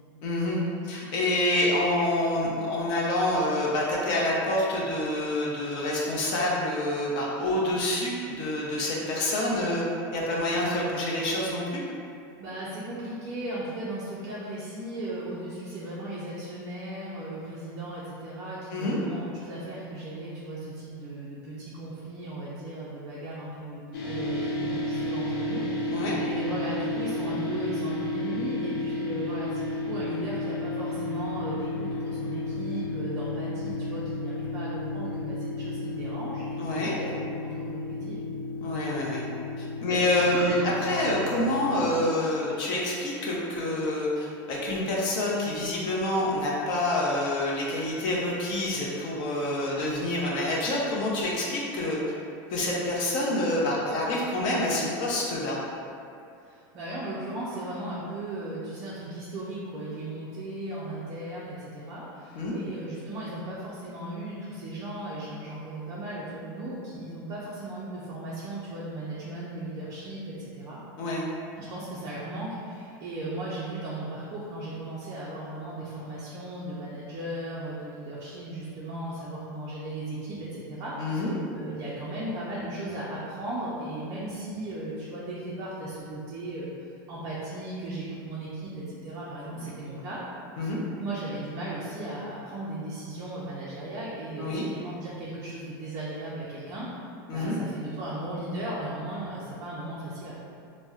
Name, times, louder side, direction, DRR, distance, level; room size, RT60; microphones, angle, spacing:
voice 1, 0.2-0.6 0.8-9.8 10.1-11.8 18.7-19.0 25.9-26.2 36.6-37.0 38.6-39.2 39.6-52.0 52.5-55.6 62.3-62.6 71.0-71.2 81.0-81.3 89.5-89.7 90.6-90.8 94.4-94.6 97.3-97.5, left 1 dB, 45° left, -4 dB, 0.6 m, -27 dB
voice 2, 12.4-36.6 36.8-38.2 39.9-41.0 56.4-70.8 71.6-86.7 87.1-90.2 91.0-96.9 97.3-100.3, right 1 dB, 30° right, -7 dB, 0.4 m, -36 dB
sound 1, 23.9-41.7, left 2 dB, 85° left, 0.8 m, -32 dB
4.1 x 2.0 x 2.3 m, 2.5 s
supercardioid pair, 165°, 11 cm